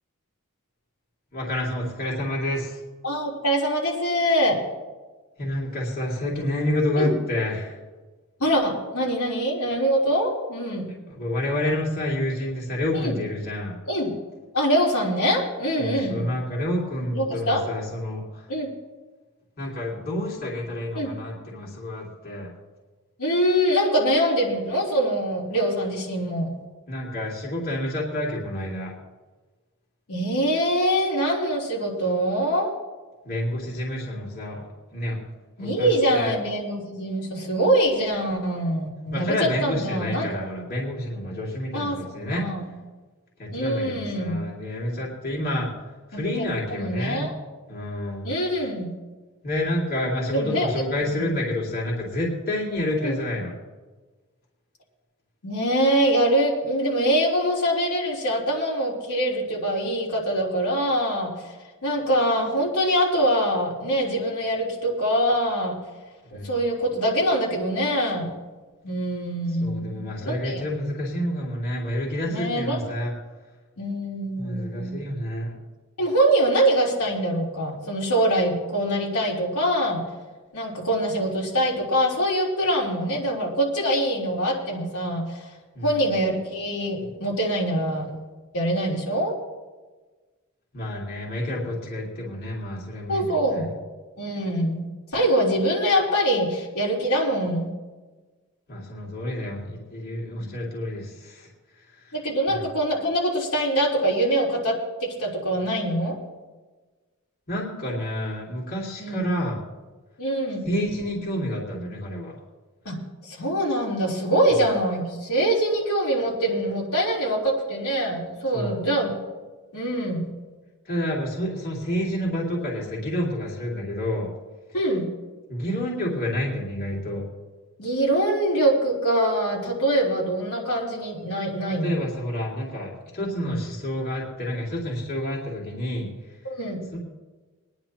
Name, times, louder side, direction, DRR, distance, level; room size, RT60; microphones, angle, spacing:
voice 1, 1.3-2.8 5.4-7.8 11.2-13.8 15.8-18.5 19.6-22.5 26.9-28.9 33.2-35.2 35.6-36.3 39.1-42.4 43.4-45.7 46.1-47.3 47.7-48.3 49.4-53.5 66.3-66.5 69.6-73.1 74.4-75.5 85.7-86.1 90.7-93.7 98.7-101.5 102.0-102.1 102.5-102.6 107.5-109.6 110.7-112.4 114.5-114.6 118.5-118.7 120.9-124.3 125.5-127.2 131.8-136.1 136.9-137.0, left 1 dB, 45° left, -4 dB, 2.5 m, -29 dB
voice 2, 3.0-4.6 7.0-7.1 8.4-10.9 12.9-13.2 13.9-14.1 14.5-16.3 17.1-17.6 18.5-18.7 20.9-21.1 23.2-26.5 30.1-32.7 35.6-40.3 41.7-42.1 42.4-42.7 43.5-44.4 46.1-47.3 48.2-48.9 50.3-50.7 51.2-51.3 53.0-53.2 55.4-61.3 61.8-65.8 66.3-68.4 68.8-70.6 72.2-72.9 73.8-75.0 76.0-80.0 80.5-85.4 85.8-88.1 88.5-89.4 93.1-93.7 94.2-94.9 95.1-97.7 100.4-100.5 102.1-106.2 109.0-109.3 110.2-110.7 112.9-113.0 113.2-119.1 119.7-120.3 124.7-125.1 127.8-132.0 133.4-133.6 136.4-136.8, right 1 dB, 85° left, -4 dB, 3.5 m, -24 dB
23.0 x 10.5 x 3.0 m, 1.3 s
head